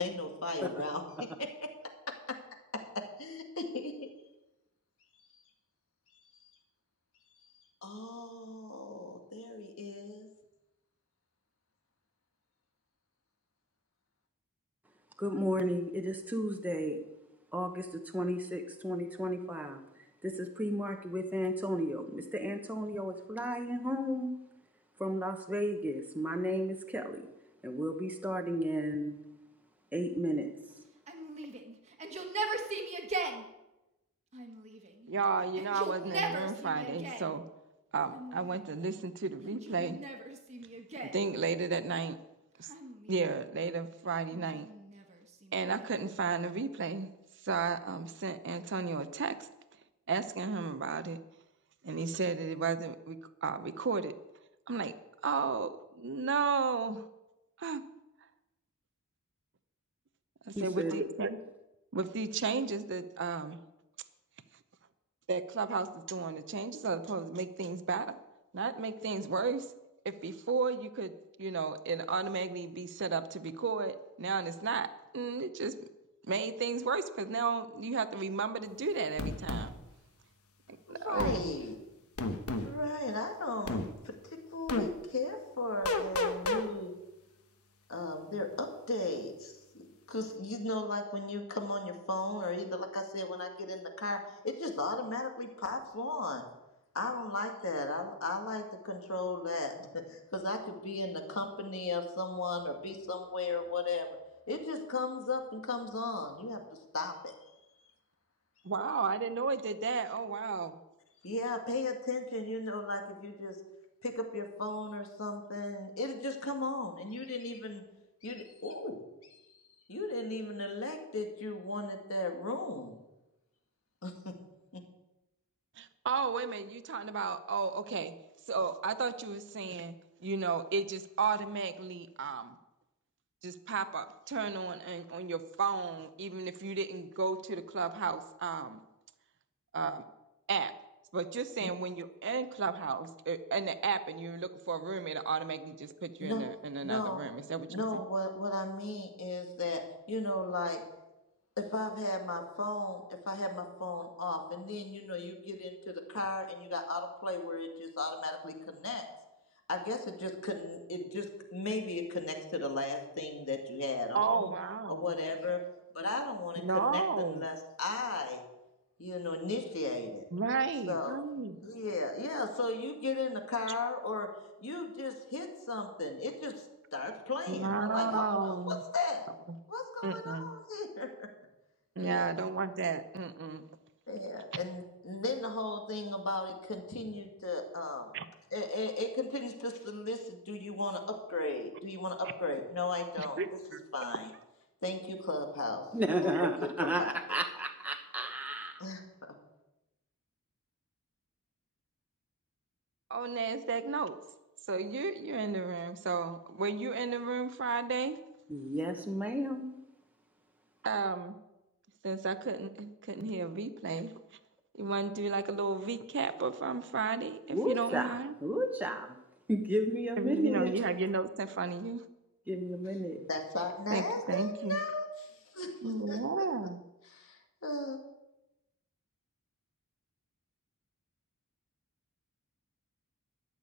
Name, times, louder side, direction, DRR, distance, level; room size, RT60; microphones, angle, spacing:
voice 1, 0.0-1.5 3.2-4.1 7.8-10.3 80.9-81.8 82.6-84.2 84.5-86.9 87.9-94.2 94.4-96.4 96.9-99.7 100.1-104.1 104.5-106.6 106.9-107.3 111.2-113.6 114.0-117.8 118.2-119.0 119.2-119.4 119.9-122.9 124.0-124.3 124.7-124.8 141.6-141.7 146.2-146.4 146.8-147.2 147.7-149.8 150.1-150.8 151.6-159.1 159.7-164.5 164.9-165.6 165.9-168.4 169.0-170.2 170.9-171.3 171.6-174.3 174.6-176.5 176.9-179.3 179.7-181.3 182.0-182.3 184.1-188.1 188.5-191.0 191.3-193.6 193.9-194.3 194.8-195.9 196.2-196.5 196.8-197.1 198.8-199.0 199.3-199.4 223.1-226.4 227.1-228.0, left 2 dB, 65° left, 4 dB, 1.9 m, -36 dB
voice 2, 15.2-17.0 17.5-19.8 20.2-24.3 25.0-27.2 27.6-29.2 29.9-30.5 60.6-61.0 195.9-198.8 208.5-209.7 217.5-218.2 218.4-219.2 219.5-220.8 222.5-223.2, equal, 5° right, 4 dB, 1.0 m, -33 dB
Yell, 31.1-33.4 34.3-35.1 35.5-37.3 38.1-38.7 39.4-41.2 42.6-43.5 44.3-46.0, right 2 dB, 30° right, 1.4 m, -39 dB
voice 3, 35.1-37.4 37.9-40.0 41.0-42.2 42.6-42.7 43.1-44.7 45.5-47.1 47.4-49.5 50.1-51.2 51.8-54.1 54.7-54.9 55.2-57.0 57.6-57.8 60.4-61.4 61.9-63.6 65.3-68.2 68.5-69.6 70.0-71.1 71.4-74.9 75.1-75.7 76.3-79.7 80.7-81.5 108.6-110.8 125.8-128.1 128.5-129.9 130.2-132.6 133.4-138.8 139.7-140.0 140.5-140.7 141.1-148.0 164.1-165.0 166.6-167.5 170.3-171.6 177.5-178.8 179.5-179.6 180.0-180.5 182.0-183.7 188.1-188.3 193.2-193.5 193.7-193.8 196.3-196.4 203.1-204.2 204.7-208.2 210.8-211.4 212.0-214.1 214.8-218.4 220.2-222.0 223.9-224.8 225.8-226.8, right 4 dB, 55° right, 12 dB, 0.7 m, -33 dB
sound 1, 79.2-79.7 81.2-81.4 82.2-82.7 83.7-83.9 84.7-84.9 85.8-86.6, left 2 dB, 80° left, 1.2 m, -31 dB
12.5 x 6.9 x 9.5 m, 0.96 s
head